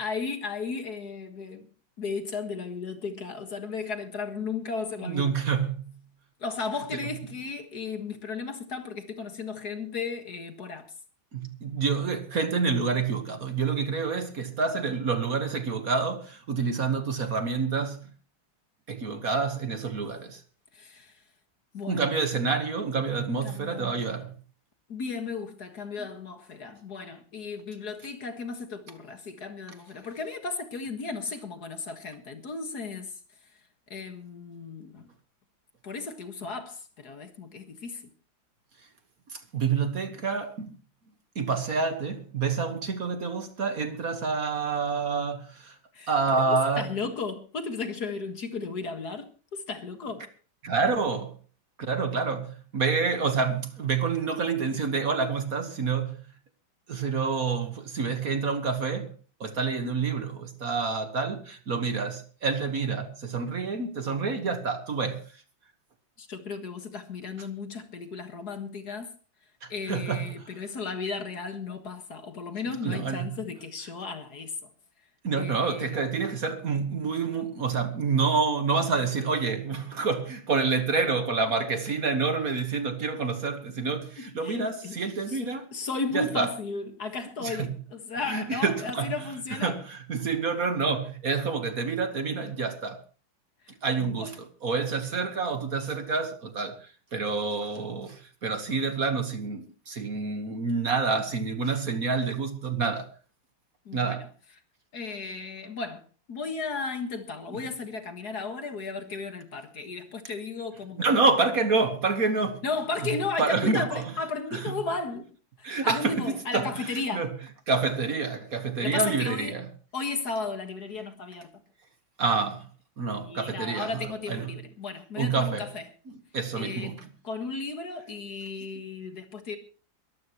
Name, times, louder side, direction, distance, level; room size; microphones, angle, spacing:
voice 1, 0.0-1.7 2.0-5.4 6.4-10.9 20.7-21.2 21.7-22.1 23.4-24.0 24.9-33.1 33.9-35.1 35.8-38.0 45.9-50.3 66.2-69.1 69.7-74.5 75.4-76.0 84.2-85.0 85.3-85.4 85.7-89.8 94.0-94.3 103.9-104.3 104.9-106.0 106.3-111.1 112.6-115.3 115.6-117.3 118.8-119.6 119.9-121.5 123.2-125.8 126.5-127.0 127.2-129.6, left 4 dB, 55° left, 2.1 m, -35 dB
voice 2, 5.0-5.9 6.9-7.0 11.3-18.1 18.9-20.4 21.9-24.3 39.3-40.7 41.4-45.8 46.1-46.9 50.6-51.3 51.8-56.1 56.9-59.1 59.4-65.2 69.6-70.2 72.8-73.3 75.2-85.7 86.1-86.5 87.4-87.7 88.3-89.1 89.5-93.0 93.8-103.1 103.9-104.2 111.0-112.6 113.0-113.1 113.4-114.0 114.5-114.7 115.6-117.3 117.7-119.7 122.2-122.7 123.0-124.5 125.2-125.7 126.3-127.1, right 4 dB, 50° right, 1.7 m, -28 dB
22.5 x 13.5 x 3.1 m
omnidirectional pair, 2.1 m